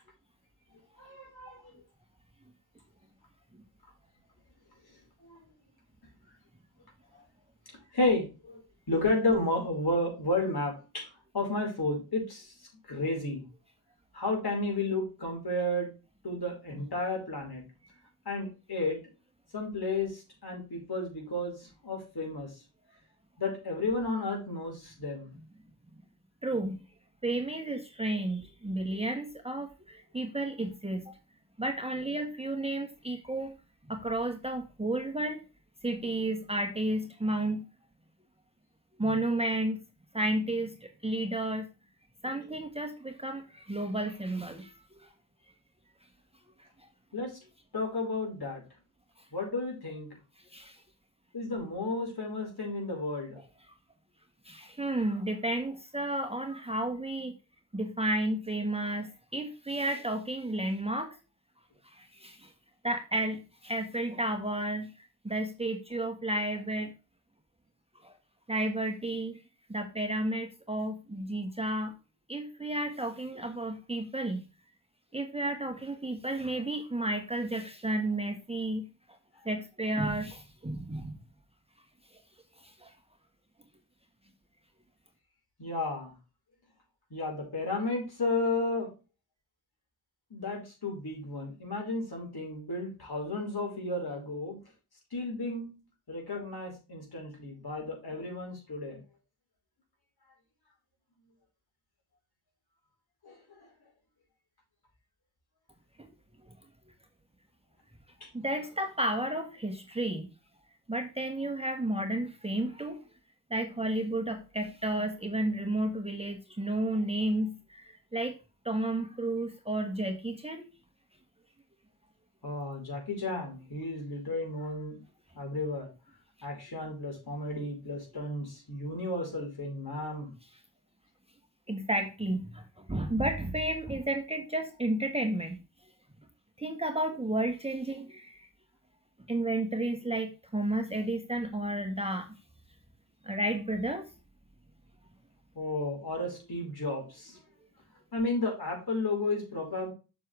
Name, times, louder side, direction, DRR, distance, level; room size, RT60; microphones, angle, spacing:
voice 1, 1.0-1.6 5.2-5.4 7.9-8.6 8.9-11.1 11.3-12.5 12.9-13.4 14.1-15.9 16.2-17.6 18.2-19.0 19.5-22.5 23.4-25.3 47.1-47.3 47.7-48.6 49.3-50.1 51.3-53.4 85.6-86.1 87.1-88.9 90.3-94.6 95.1-95.7 96.1-99.0 103.2-103.4 108.2-108.3 122.4-124.9 125.3-125.9 126.4-130.3 145.5-147.4 148.1-149.9, left 2 dB, 50° left, 1 dB, 5.0 m, -32 dB
voice 2, 26.4-26.8 27.2-31.2 31.6-33.5 33.9-35.4 35.8-37.6 39.0-39.8 40.1-41.7 42.2-44.7 45.0-45.1 50.5-50.8 54.4-57.3 57.7-61.2 61.8-62.5 62.8-66.9 68.0-68.1 68.5-69.4 69.7-72.0 72.3-74.5 75.1-78.9 79.4-81.2 82.6-82.9 106.0-106.1 108.3-110.3 110.9-113.0 113.5-118.3 118.6-120.6 131.7-135.6 136.6-138.5 139.3-142.4 143.2-144.1, right 1 dB, 10° right, 4 dB, 1.4 m, -32 dB
7.4 x 6.5 x 3.4 m, 0.30 s
supercardioid pair, 45°, 50 cm